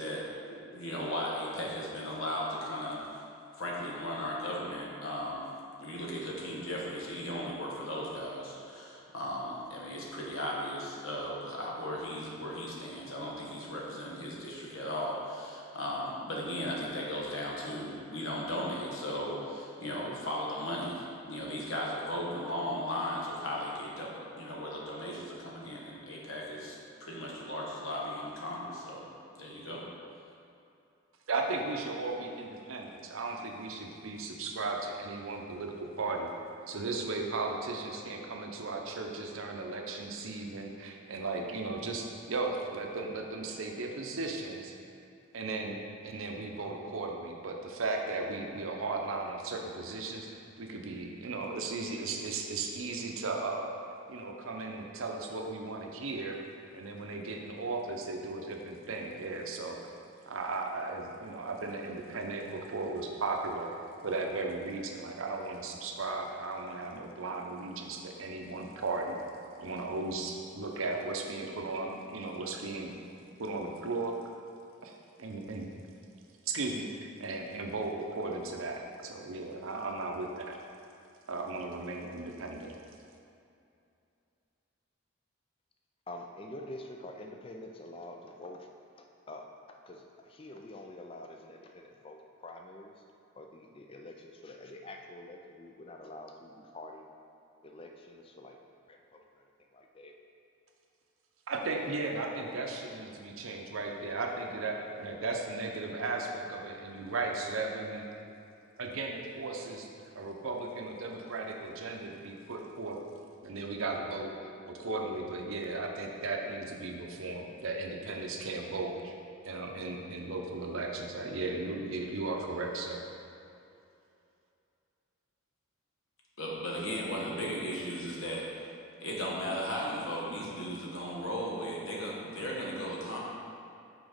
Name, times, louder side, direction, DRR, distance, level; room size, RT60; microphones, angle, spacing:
voice 1, 0.0-3.2 3.6-5.5 5.8-29.1 29.3-29.8 126.4-128.7 129.0-133.2, equal, 80° left, -3 dB, 1.2 m, -36 dB
voice 2, 31.3-36.3 36.7-44.7 45.3-53.7 54.1-56.4 56.7-59.8 60.3-63.7 64.0-69.2 69.6-72.9 73.4-74.1 74.8-75.7 76.5-80.6 81.3-82.7 101.5-108.1 108.8-109.9 110.1-113.0 113.4-114.3 114.7-119.1 119.4-123.0, right 3 dB, 80° right, 2 dB, 0.7 m, -36 dB
voice 3, 86.1-93.0 93.4-97.1 97.6-98.6 98.9-100.1, left 1 dB, 25° left, 3 dB, 0.4 m, -47 dB
6.2 x 4.0 x 5.0 m, 2.6 s
head